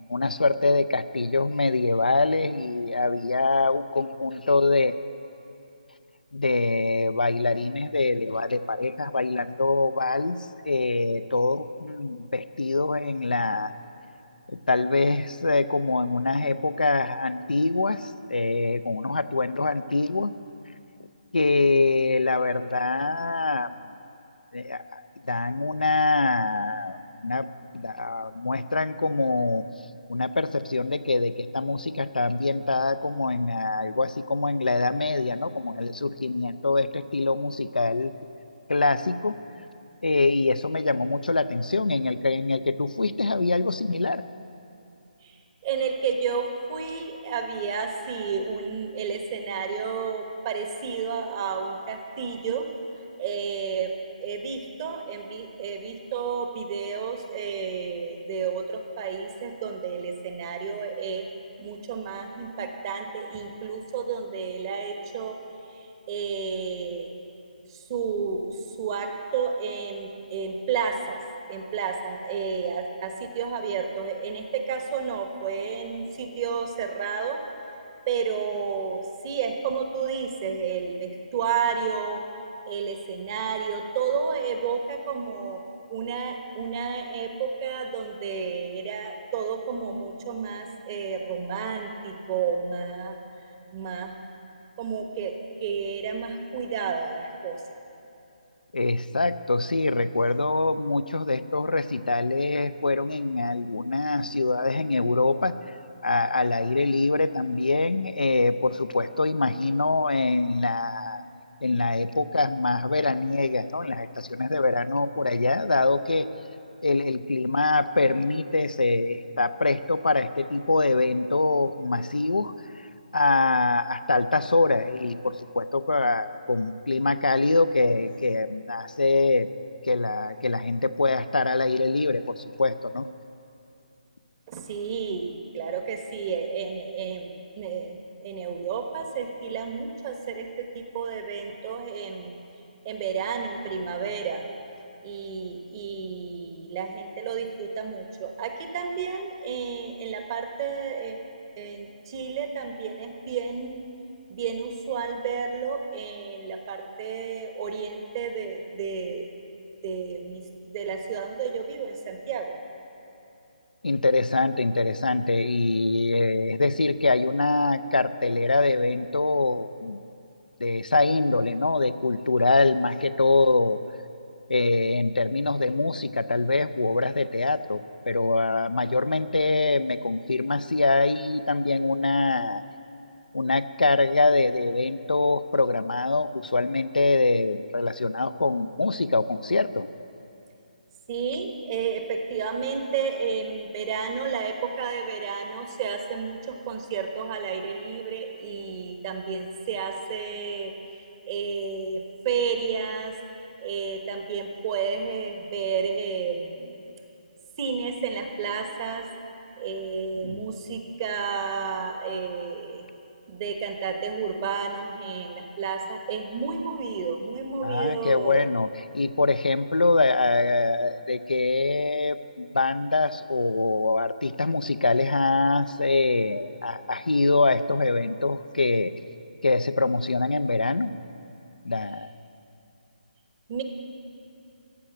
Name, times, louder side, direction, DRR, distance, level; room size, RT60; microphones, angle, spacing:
voice 1, 0.1-4.9 6.3-10.4 10.7-13.7 14.5-20.3 21.3-23.7 24.5-27.5 27.7-29.7 30.1-38.1 38.7-39.4 40.0-44.2 98.7-105.5 106.0-111.2 111.6-116.3 116.8-122.5 123.1-129.5 129.8-133.1 163.8-170.0 170.6-173.8 174.5-177.8 178.1-182.6 183.3-189.9 210.2-210.6 217.6-218.7 218.9-228.9 229.4-230.9 231.6-232.1, left 3 dB, 85° left, 12 dB, 0.4 m, -24 dB
voice 2, 45.6-52.7 53.2-53.9 54.2-61.3 61.6-65.4 65.7-67.1 67.7-71.2 71.5-77.4 78.1-82.2 82.7-85.6 85.9-93.2 93.7-94.2 94.8-95.3 95.6-97.8 134.5-142.3 142.8-144.5 145.0-151.3 151.6-153.9 154.3-159.3 159.8-162.6 191.1-203.1 203.6-206.7 207.6-209.0 209.6-212.8 213.3-218.4 233.5-233.6, right 6 dB, 30° right, 5 dB, 1.1 m, -31 dB
14.5 x 6.3 x 7.9 m, 2.7 s
figure-of-eight pair, 150°, 5 cm